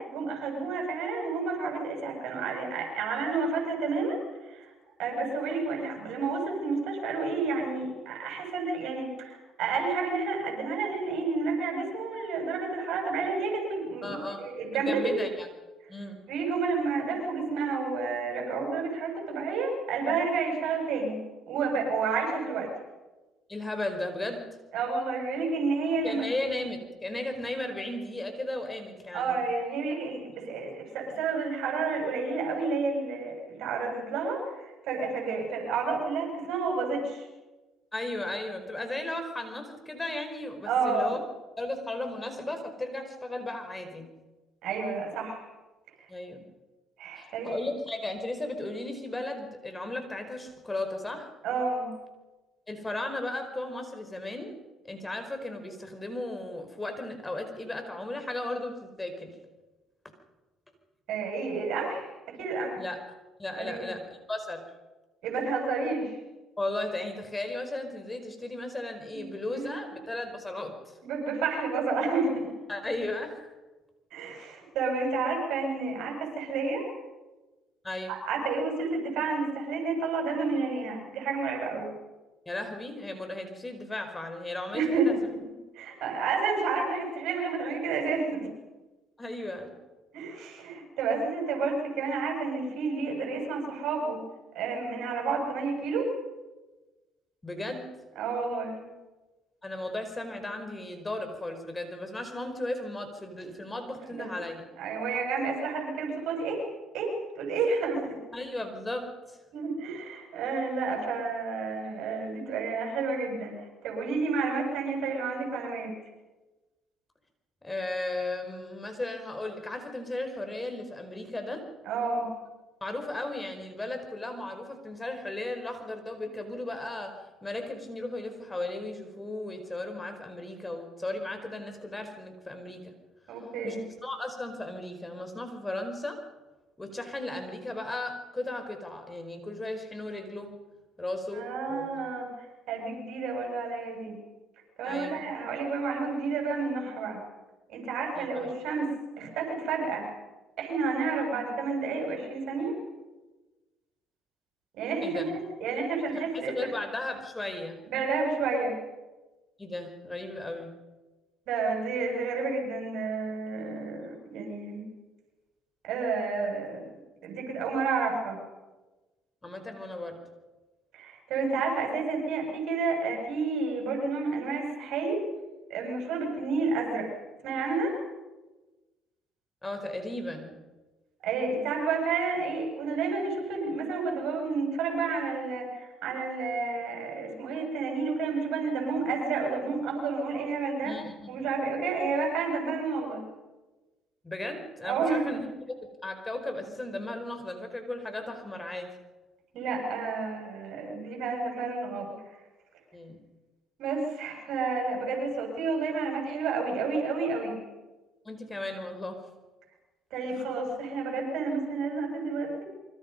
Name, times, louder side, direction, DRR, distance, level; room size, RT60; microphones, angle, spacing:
voice 1, 0.0-4.7 5.0-15.1 16.3-21.2 21.5-22.7 24.7-26.2 29.1-37.3 40.7-41.2 44.6-45.4 47.0-47.7 51.4-51.9 61.1-62.8 63.5-63.9 65.2-66.1 69.1-69.9 71.0-72.5 74.1-76.9 78.1-81.9 84.7-88.5 90.1-94.2 94.5-96.1 98.2-98.8 104.1-104.4 104.8-106.7 106.9-108.2 109.5-113.5 113.8-115.9 121.9-122.3 133.3-133.8 141.3-144.2 144.8-147.2 147.7-150.1 150.6-152.7 154.7-156.7 157.8-158.7 161.5-164.8 165.8-166.8 167.2-168.4 170.9-175.2 175.7-177.1 177.4-178.0 181.2-190.9 191.3-193.2 194.8-195.6 199.5-202.1 203.8-207.6 210.1-212.6, right 4 dB, 75° right, 1 dB, 7.4 m, -30 dB
voice 2, 14.0-14.4 14.7-15.5 15.9-16.2 23.5-24.5 26.0-29.4 37.9-41.2 41.6-44.1 46.1-46.5 47.2-51.3 52.7-54.6 54.8-59.3 62.8-63.0 63.4-64.0 64.3-64.6 66.6-70.9 72.7-73.5 77.8-78.2 82.4-85.2 89.2-89.7 97.4-97.9 99.6-104.6 108.3-109.4 117.6-121.6 122.8-127.1 127.4-132.9 133.6-136.2 136.8-140.5 141.0-141.8 144.8-145.2 148.2-148.5 155.0-155.3 156.1-157.8 159.6-160.7 169.4-170.2 179.6-180.6 190.8-191.4 194.2-195.4 195.8-198.9 202.9-203.2 208.2-209.2 210.3-210.4, left 2 dB, 20° left, 6 dB, 5.0 m, -35 dB
27.0 x 24.5 x 5.5 m, 1.2 s
supercardioid pair, 75°, 0 cm